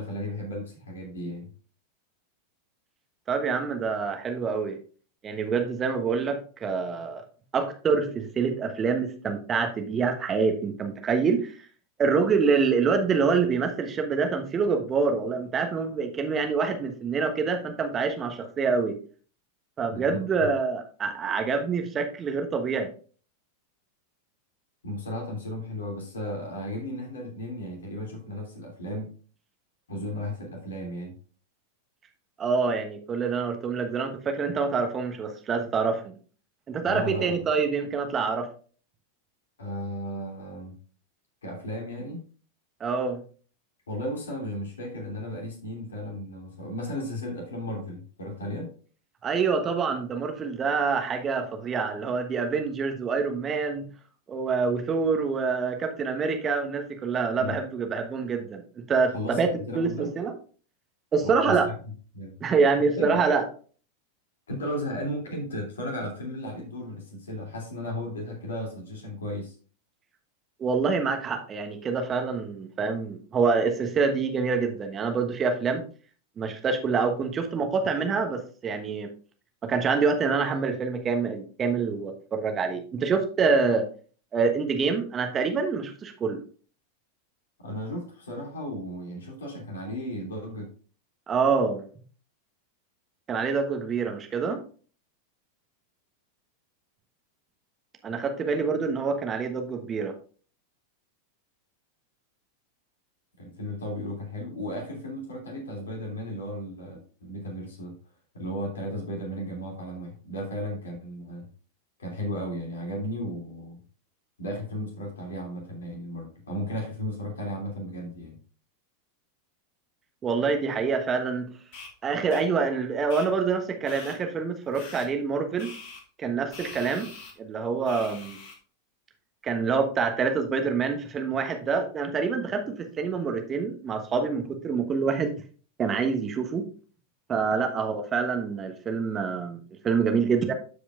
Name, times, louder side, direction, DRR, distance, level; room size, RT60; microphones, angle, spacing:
voice 1, 0.0-1.5 19.9-20.5 24.8-29.1 29.9-31.1 36.8-37.4 39.6-40.7 41.4-42.2 43.9-48.7 57.4-57.6 59.1-60.1 61.2-61.6 62.1-62.3 62.9-63.2 64.5-69.6 87.6-90.7 103.4-108.0 108.3-111.5 112.0-113.8 114.4-118.4, equal, 65° left, 1 dB, 2.7 m, -35 dB
voice 2, 3.3-4.8 5.2-7.2 7.5-11.6 12.0-18.9 19.8-22.9 32.4-36.1 36.7-38.5 42.8-43.2 49.2-53.9 54.3-58.6 58.9-59.5 59.7-60.3 61.1-61.7 62.4-63.4 70.6-75.8 76.4-79.1 79.6-83.8 84.3-86.4 91.3-91.8 93.3-94.6 98.0-100.1 120.2-121.5 122.0-125.7 126.2-127.1 127.4-128.4 129.4-135.3 135.8-136.7 137.3-140.5, right 5 dB, 25° right, 4 dB, 1.1 m, -26 dB
sound 1, 121.7-121.9 122.3-122.4 123.1-123.3 123.9-124.2 124.7-125.1 125.6-126.0 126.5-127.3 127.9-128.6, left 4 dB, 50° left, 1.7 m, -43 dB
13.0 x 5.0 x 2.4 m, 0.40 s
figure-of-eight pair, 90°, 0 cm